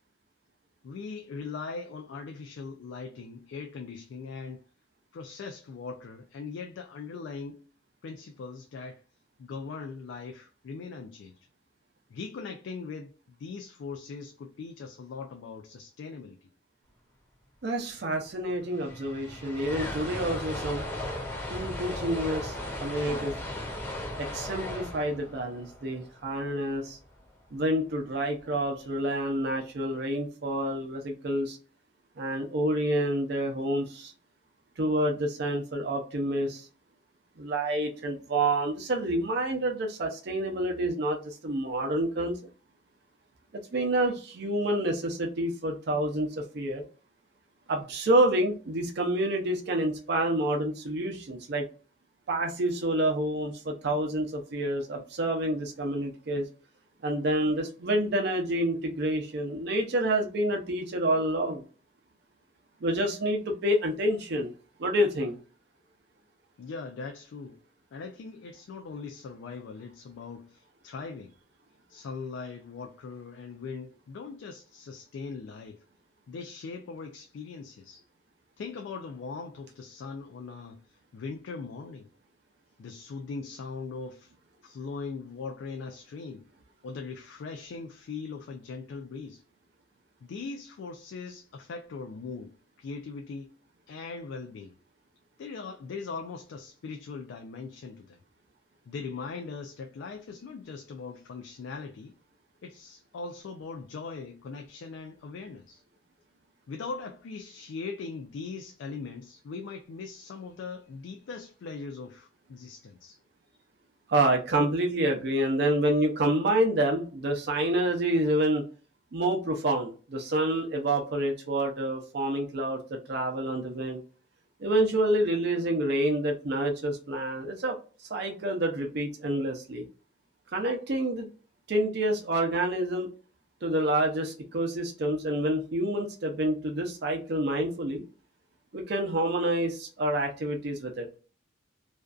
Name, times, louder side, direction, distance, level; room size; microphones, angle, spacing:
voice 1, 0.8-4.6 5.1-7.6 8.0-9.0 9.4-11.4 12.1-13.1 13.4-16.5 66.6-67.6 67.9-71.3 71.9-75.8 76.3-78.0 78.6-80.8 81.1-82.1 82.8-84.3 84.6-86.5 86.8-89.4 90.2-93.5 93.9-94.8 95.4-98.2 98.9-102.1 102.6-105.8 106.7-113.2, left 4 dB, 75° left, 0.3 m, -40 dB
voice 2, 17.6-20.8 21.5-23.3 24.2-27.0 27.5-31.6 32.2-34.1 34.8-36.7 37.4-42.4 43.7-46.8 47.7-51.7 52.3-56.5 57.0-61.6 62.8-64.5 64.8-65.4 114.1-118.6 119.1-124.0 124.6-127.8 128.0-129.8 130.5-131.3 131.7-133.1 133.6-138.0 138.7-141.1, right 1 dB, 60° right, 0.5 m, -28 dB
sound 1, 18.2-18.3 18.5-26.7, left 1 dB, 10° left, 0.6 m, -36 dB
2.4 x 2.3 x 2.3 m
head